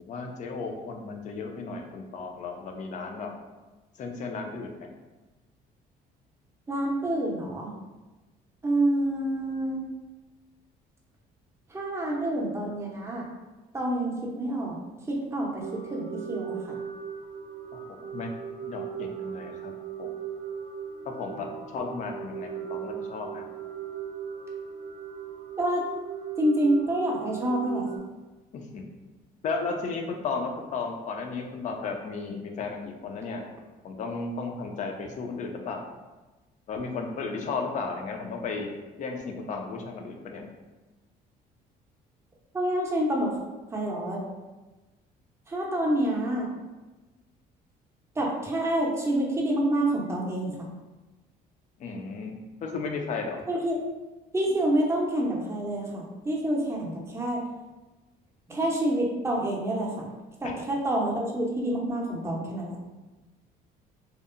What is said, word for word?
ผมว่าเจโอคนมันจะเยอะไปหน่อยคนตองเราเรามีร้านแบบเส้นเส้นร้านอื่นไหมร้านตื่นเหรอเออถ้าร้านอื่นตอนเนี้ยนะตองยังคิดไม่ออกคิดออกแต่คิดถึงพี่คิวอะค่ะโอ้โหแม่งหยอกเก่งจังเลยครับผมถ้าผมแบบชอบมาทำยังไงตองก็จะชอบนะก็จริงๆก็อยากให้ชอบนั่นแหละแล้วแล้วทีนี้คุณตองแล้วคุณตองก่อนหน้านี้คุณตองแบบมีมีแฟนกี่คนแล้วเนี่ยผมต้องต้องทำใจไปสู้คนอื่นหรือเปล่าแล้วมีคนอื่นที่ชอบหรือเปล่าอย่างเงี้ยผมต้องไปแย่งชิงคุณตองกับผู้ชายคนอื่นปะเนี่ยต้องแย่งชิงกับใครหรอถ้าตอนเนี้ยกับแค่ชีวิตที่ดีมากๆของตองเองค่ะอืมก็คือไม่มีใครหรอพี่คิวพี่คิวไม่ต้องแข่งกับใครเลยค่ะพี่คิวแข่งกับแค่แค่ชีวิตตองเองนี่แหละค่ะกับแค่ตองแล้วชีวิตที่ดีมากๆของตองแค่นั้น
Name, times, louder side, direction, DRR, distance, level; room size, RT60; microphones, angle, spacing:
voice 1, 0.0-3.3 4.0-4.9 18.1-18.3 18.6-19.7 20.0-20.1 21.2-23.4 28.5-28.8 29.4-33.4 33.8-35.8 36.7-38.7 39.0-40.4 51.8-53.4 60.4-60.6, left 4 dB, 45° left, 3 dB, 0.4 m, -34 dB
voice 2, 6.7-7.7 8.6-9.8 11.7-13.3 13.7-14.8 15.1-16.6 25.6-25.8 26.4-27.9 42.5-43.4 43.7-44.2 45.5-46.5 48.2-50.7 53.5-53.8 54.3-57.4 58.5-59.9 60.4-62.8, right 1 dB, 15° right, -2 dB, 0.5 m, -27 dB
sound 1, 15.6-28.0, right 8 dB, 65° right, 0.5 m, -38 dB
2.7 x 2.0 x 2.4 m, 1.2 s
cardioid pair, 110°, 17 cm